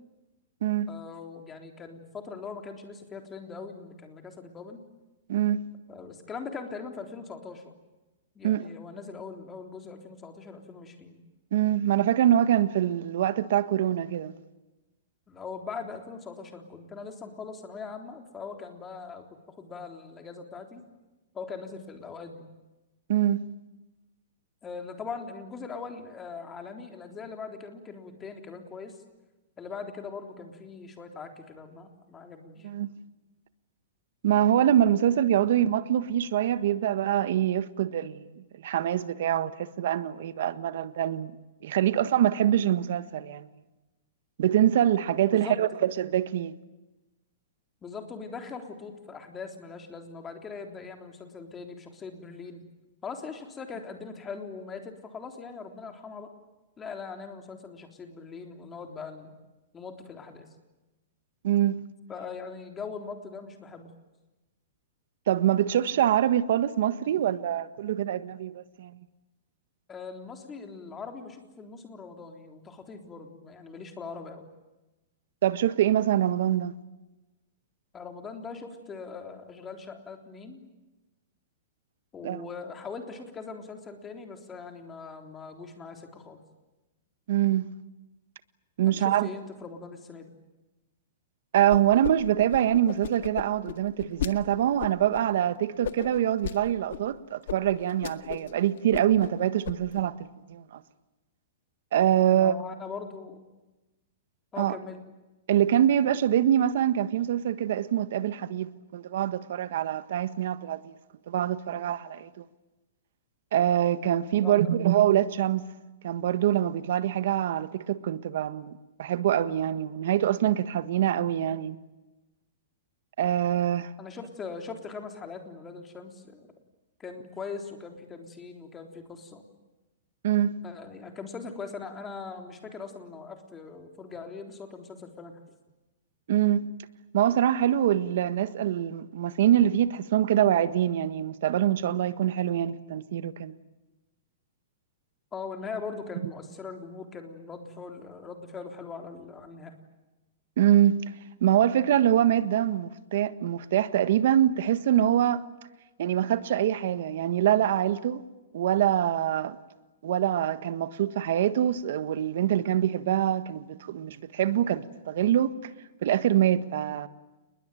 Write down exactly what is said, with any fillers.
امم. آه يعني كان الفتره اللي هو ما كانش لسه فيها ترند قوي، اللي كان لا كاسا دي بابل. امم. آه بس الكلام ده كان تقريبا في ألفين وتسعتاشر، يعني هو نزل اول اول جزء ألفين وتسعتاشر ألفين وعشرين. امم. ما انا فاكره ان هو كان في الوقت بتاع كورونا كده. او بعد ألفين وتسعتاشر كنت انا لسه مخلص ثانويه عامه، فهو كان بقى كنت باخد بقى الاجازه بتاعتي، فهو كان نازل في الاوقات دي. امم. آه، طبعا الجزء الاول آه، عالمي. الاجزاء اللي بعد كده ممكن والتاني كمان كويس، اللي بعد كده برضو كان فيه شويه عك كده ما ما عجبنيش. ما هو لما المسلسل بيقعدوا يمطلوا فيه شوية بيبدأ بقى ايه يفقد ال- الحماس بتاعه، وتحس بقى انه ايه بقى الملل ده اللي يخليك اصلا ما تحبش المسلسل يعني، بتنسى الحاجات الحلوة اللي بالظبط. كانت شداك ليه. بالظبط، وبيدخل خطوط في احداث ملهاش لازمه، وبعد كده يبدا يعمل مسلسل تاني بشخصيه برلين. خلاص، هي الشخصيه كانت قدمت حلو وماتت، فخلاص يعني ربنا يرحمها بقى. لا لا، هنعمل مسلسل لشخصيه برلين ونقعد بقى نمط في الاحداث. امم. فيعني جو المط ده مش بحبه خالص. طب ما بتشوفش عربي خالص مصري ولا كله كده اجنبي بس يعني؟ المصري العربي بشوفه في الموسم الرمضاني وتخاطيف برضه، يعني ماليش في العربي قوي. طب شفت ايه مثلا رمضان ده؟ رمضان ده شفت آه، اشغال شقه اتنين، آه. وحاولت اشوف كذا مسلسل تاني بس يعني ما ما جوش معايا سكه خالص. امم. انت مش شفت عارف. ايه انت في رمضان السنه دي؟ آه هو انا مش بتابع يعني مسلسل كده اقعد قدام التلفزيون اتابعه، انا ببقى على تيك توك كده ويقعد يطلع لي لقطات اتفرج يعني على الحقيقة، بقالي كتير قوي ما تابعتش مسلسل على التلفزيون اصلا. ما آه. هو انا برضو. اه اه. كمل. اللي كان بيبقى شددني مثلا كان في مسلسل كده اسمه تقابل حبيب، كنت بقعد اتفرج على بتاع ياسمين عبد العزيز، كنت بقعد اتفرج على حلقاته. آه كان في برضو اللي اه هو ولاد شمس، كان برضو لما بيطلع لي حاجة على تيك توك كنت ب- بحبه قوي يعني، ونهايته اصلا كانت حزينة قوي يعني. آه. انا شفت شفت خمس حلقات من ولاد الشمس، كان كويس وكان في تمثيل وكان في قصه. امم. آه، يعني كان مسلسل كويس. انا انا مش فاكر اصلا ان وقفت فرجة عليه، بس هو كان مسلسل فعلا حلو. امم. ما هو صراحة حلو، الناس الممثلين اللي فيه تحسهم كده واعدين يعني، مستقبلهم ان شاء الله يكون حلو يعني في التمثيل وكده. اه، والنهايه برضو كانت مؤثره، الجمهور كان رد فعل رد فعله حلو على ال- على النهايه. امم. ما هو الفكرة اللي هو مات ده مفتاح مفتاح تقريبا، تحس ان هو يعني ما خدش اي حاجة يعني، لا لقى عيلته ولا ولا كان مبسوط في حياته، س- والبنت اللي كان بيحبها كانت بتخ... مش بتحبه، كانت بتستغله، في الاخر مات.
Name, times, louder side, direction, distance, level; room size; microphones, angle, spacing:
voice 1, 0.9-4.8 5.9-7.7 8.4-11.2 15.3-19.3 19.6-20.9 21.3-22.5 24.6-29.0 29.6-32.7 45.3-45.6 47.8-52.6 53.0-56.3 56.8-59.3 59.7-60.5 62.1-63.9 69.9-74.5 77.9-80.6 82.1-86.4 88.9-90.3 102.3-103.4 104.5-105.0 114.4-114.7 124.0-126.5 127.0-129.4 130.6-135.4 145.3-149.7, left 5 dB, 15° left, 3.6 m, -41 dB
voice 2, 11.5-14.3 23.1-23.4 32.6-32.9 34.2-41.3 41.6-43.5 44.4-46.6 61.4-61.8 65.3-69.0 75.4-76.7 82.2-82.4 87.3-87.7 88.8-89.3 91.5-100.1 100.5-100.8 101.9-102.5 104.6-104.8 105.5-110.9 111.3-112.4 113.5-115.6 116.0-118.7 119.0-121.8 123.2-123.9 130.2-130.5 136.3-136.6 137.1-143.5 150.6-151.0 151.4-155.4 156.0-158.2 158.5-159.6 160.0-165.5 166.0-167.1, right 11 dB, 65° right, 1.5 m, -24 dB
sound 1, 91.7-92.1 92.4-94.3 94.8-95.2 95.8-96.6 96.9-97.0 97.5-97.6 97.9-98.5 98.8-99.3 99.6-100.0, left 11 dB, 65° left, 1.7 m, -35 dB
29.0 x 21.5 x 9.2 m
hypercardioid pair, 155°, 0 cm